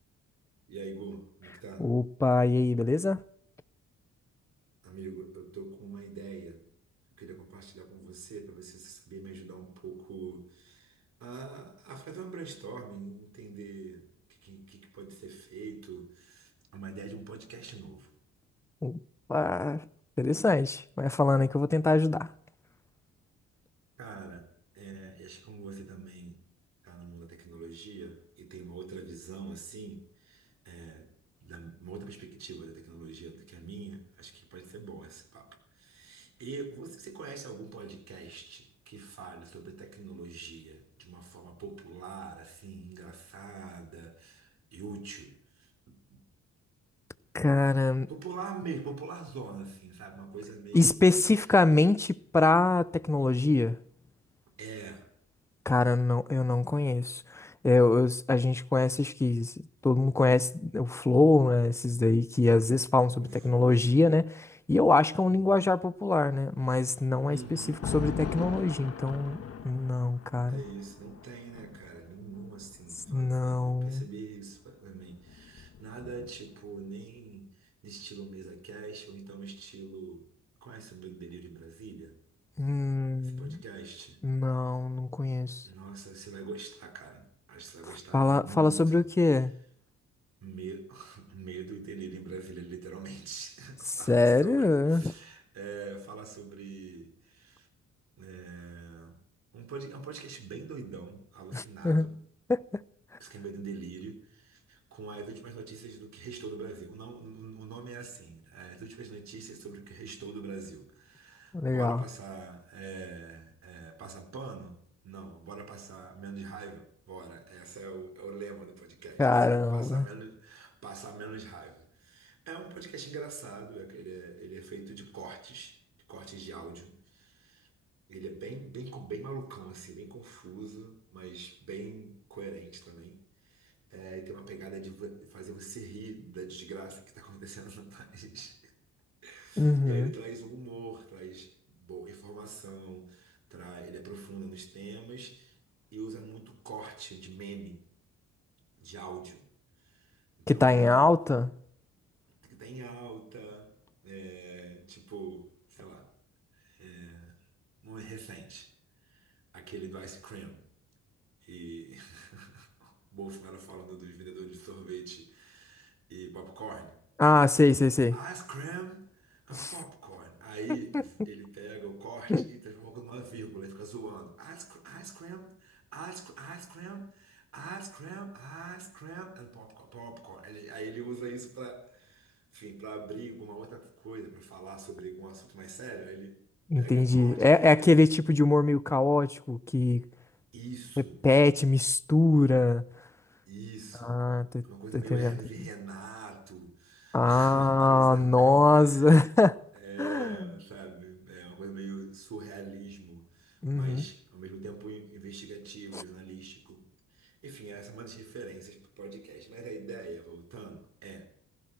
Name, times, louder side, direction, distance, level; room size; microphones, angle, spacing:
voice 1, 0.7-1.9 4.8-6.6 7.2-14.0 14.3-18.1 24.0-24.5 24.7-26.4 26.8-31.1 31.4-46.2 48.1-51.0 54.6-55.1 63.2-63.4 65.2-65.7 67.3-67.9 70.4-80.3 80.6-82.1 83.2-84.2 85.6-89.0 90.4-97.7 98.2-99.2 99.5-102.1 103.2-114.8 115.0-125.8 126.1-127.7 128.1-133.2 133.4-138.7 139.2-145.5 145.9-147.8 148.8-149.4 149.8-151.0 152.4-153.7 154.0-156.1 156.6-157.4 157.8-158.7 159.0-160.7 161.4-167.0 168.1-186.3 186.8-187.9 190.5-191.2 193.5-194.2 194.6-199.3 199.7-206.8 207.1-211.3, right 5 dB, 60° right, 3.9 m, -44 dB
voice 2, 1.8-3.2 18.8-19.0 19.3-19.8 20.2-22.3 47.3-48.1 50.7-53.8 55.7-59.5 59.8-70.6 73.1-74.1 82.6-83.6 84.2-85.7 88.1-89.5 94.1-95.1 101.5-102.1 102.5-102.6 111.5-112.0 119.2-120.1 139.6-140.1 150.5-151.5 167.2-168.2 169.5-169.7 170.9-171.0 172.3-172.4 186.7-190.0 191.2-192.8 194.0-194.6 194.9-195.4 197.1-199.6 200.0-200.5 203.6-204.0, left 3 dB, 10° left, 0.5 m, -24 dB
Thunder, 66.6-73.8 74.8-76.6, left 7 dB, 50° left, 1.5 m, -40 dB
16.0 x 15.0 x 4.8 m
cardioid pair, 90°, 30 cm